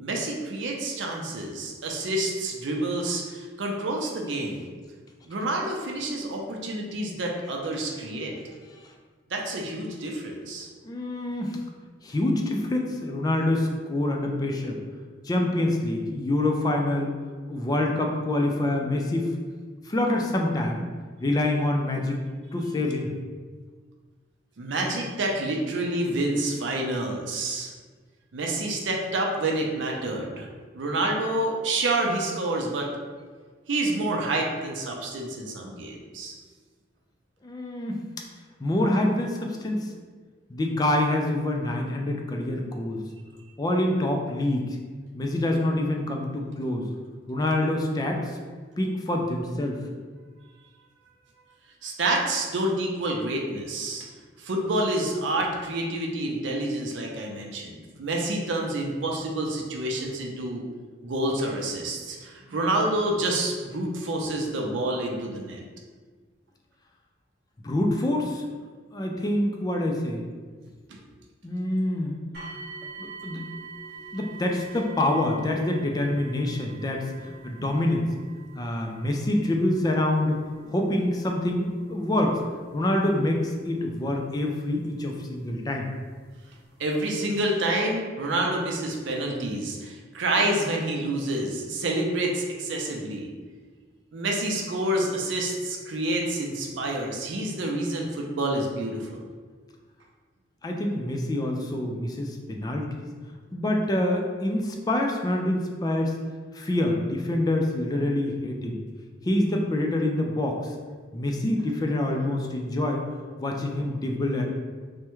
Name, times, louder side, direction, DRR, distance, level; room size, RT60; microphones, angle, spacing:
voice 1, 0.0-4.6 5.3-8.3 9.3-10.7 24.6-27.7 28.3-30.5 30.7-32.9 33.7-36.4 51.8-54.1 54.4-60.6 61.0-65.6 70.9-71.0 86.8-93.3 94.1-99.2, right 1 dB, 85° right, 0 dB, 0.5 m, -28 dB
voice 2, 10.8-11.6 12.0-14.8 15.2-17.1 17.5-19.3 19.8-20.9 21.2-22.2 22.5-23.1 37.4-38.0 38.6-39.9 40.5-43.0 43.6-44.8 45.1-46.9 47.3-48.4 48.8-49.8 67.6-68.4 68.9-70.2 71.4-72.2 73.0-73.4 74.1-78.0 78.6-80.4 80.7-82.4 82.7-85.9 100.6-103.1 103.5-106.2 106.5-108.8 109.3-110.7 111.1-113.0 113.4-114.5, left 1 dB, 20° left, 1 dB, 0.3 m, -26 dB
sound 1, 72.3-85.2 86.1-86.2 86.7-86.8, right 4 dB, 55° right, 0.8 m, -46 dB
3.4 x 2.1 x 3.0 m, 1.5 s
head